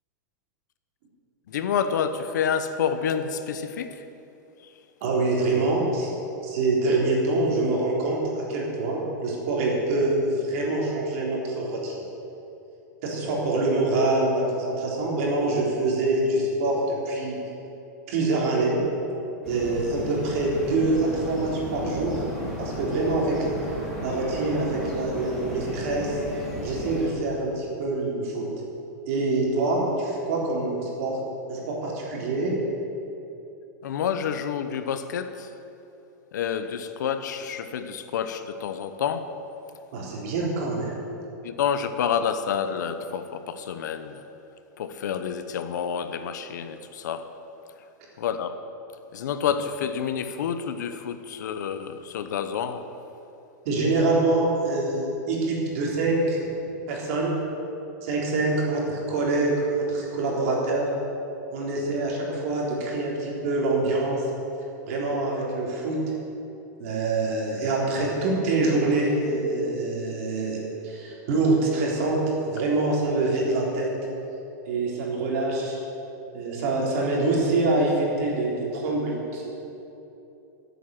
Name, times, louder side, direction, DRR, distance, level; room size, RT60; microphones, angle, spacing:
voice 1, 1.5-4.0 33.8-35.5 36.3-39.3 41.4-44.2 44.8-47.3 48.2-48.6 49.1-52.8, left 7 dB, 80° left, 10 dB, 1.0 m, -28 dB
voice 2, 5.0-6.1 6.4-12.0 13.0-17.4 18.1-18.8 19.5-22.2 22.6-23.5 24.0-26.2 26.6-28.4 29.1-31.2 31.5-32.6 39.9-40.9 53.7-56.4 56.9-57.4 58.0-60.9 61.5-64.3 64.9-66.2 66.8-73.9 74.7-75.8 76.3-79.5, right 2 dB, 50° right, -3 dB, 3.8 m, -25 dB
sound 1, 19.4-27.1, left 1 dB, ahead, 3.9 m, -34 dB
14.5 x 8.4 x 7.8 m, 2.9 s
supercardioid pair, 165°, 10 cm